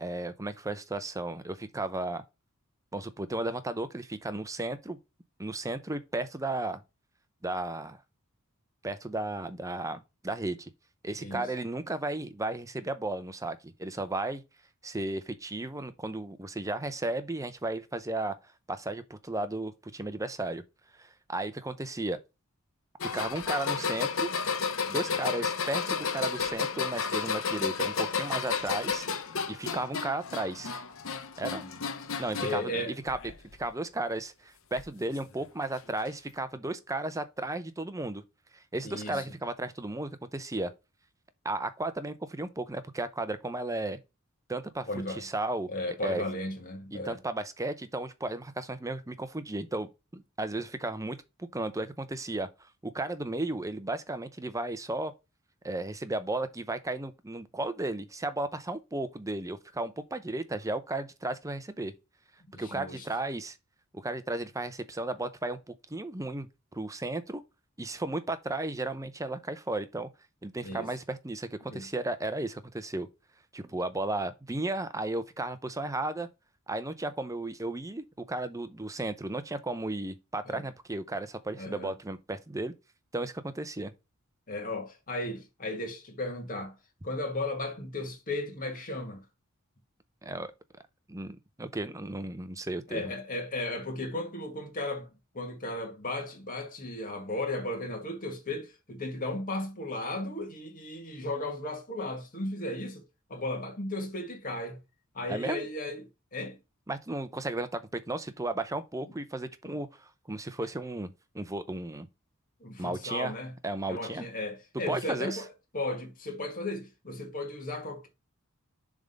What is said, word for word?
É, como é que foi a situação? Eu ficava, vamos supor, tem um levantador que ele fica no centro, no centro e perto da, da, perto da, da, da rede. Esse cara, ele Isso. nunca vai, vai receber a bola no saque. Ele só vai ser efetivo quando você já recebe, a gente vai fazer a passagem pro outro lado, pro time adversário. Aí o que acontecia? Ficava um cara no centro, dois caras perto do cara do centro, um na esquerda e um na direita, um pouquinho mais atrás, e ficava um cara atrás. Era? Não, e ficava, É, e é, ficava, e ficava dois caras perto dele, um pouco mais atrás, e ficava dois caras atrás de todo mundo. Esses dois caras que isso. ficavam atrás de todo mundo, o que acontecia? A, a quadra também me confundia um pouco, né? Porque a quadra, como ela é tanto pra Poliva- futsal é, é, polivalente, né? e tanto É. pra basquete, então, tipo, as marcações me, me confundiam. Então, às vezes eu ficava muito pro canto. Aí o que acontecia? O cara do meio, ele basicamente ele vai só é, receber a bola que vai cair no, no colo dele. Se a bola passar um pouco dele ou ficar um pouco pra direita, já é o cara de trás que vai receber. Porque o cara de Justo. trás, o cara de trás ele faz a recepção da bola que vai um pouquinho ruim pro centro. E se for muito pra trás, geralmente ela cai fora. Então, ele tem que ficar mais Isso. esperto nisso. O que acontecia Isso. era, era isso que aconteceu. Tipo, a bola vinha, aí eu ficava na posição errada, aí não tinha como eu, ir- eu ir, o cara do, do centro não tinha como ir pra trás, né? Porque o cara só pode receber a bola É. que vem perto dele. Então, isso que acontecia. É, ó, aí, aí deixa eu te perguntar. Quando a bola bate nos teus peitos, como é que chama? É, hum, ok, não, não, não sei o É, termo. é, é, é porque quando, tu- quando o cara, quando o cara bate, bate a bola e a bola vem na altura dos teus peitos, tu tem que dar um passo pro lado e, e, e jogar os braços pro lado. Se tu não fizer isso, a bola bate nos teus peitos e cai. É Aí, mesmo? aí, aí, hein? Mas tu não consegue levantar com o peito, não? Se tu abaixar um pouco e fazer tipo um, como se fosse um, um, vo- um- Um uma futsal, altinha. né? É uma É uma altinha. altinha. É, Tu é, pode você fazer até isso? po- pode, você pode fazer isso. Você pode usar qualquer.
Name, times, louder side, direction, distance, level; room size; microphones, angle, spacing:
voice 1, 0.0-2.2 2.9-5.0 5.4-6.8 7.4-8.0 8.8-10.7 11.0-14.4 14.8-18.4 18.7-20.6 21.0-22.2 23.1-24.3 24.9-29.1 29.5-30.7 31.4-31.7 32.2-33.2 33.6-38.2 38.5-40.7 41.4-44.0 44.5-46.2 46.9-52.5 52.8-55.1 55.6-61.9 62.6-63.6 63.9-65.6 65.9-67.4 67.8-70.1 70.4-73.1 73.5-76.3 76.7-82.7 83.1-83.9 90.2-90.5 91.1-93.1 105.3-105.6 106.9-112.1 112.8-113.3 113.6-114.2 114.9-115.4, right 2 dB, 15° right, 0.7 m, -34 dB
sound 1, 23.0-32.7 33.1-33.7 34.8-34.9 36.0-36.1, left 5 dB, 65° left, 0.9 m, -32 dB
voice 2, 31.4-31.8 32.4-33.0 38.8-39.2 44.9-45.2 45.7-47.2 62.5-63.0 70.6-70.9 71.7-71.9 80.5-80.6 81.6-81.9 84.5-86.7 87.0-89.2 92.9-95.1 95.3-103.0 103.3-104.8 105.1-106.0 106.3-106.6 109.6-109.8 112.6-113.5 113.9-115.5 115.7-118.1, left 2 dB, 40° left, 2.1 m, -35 dB
7.1 x 3.7 x 5.3 m
head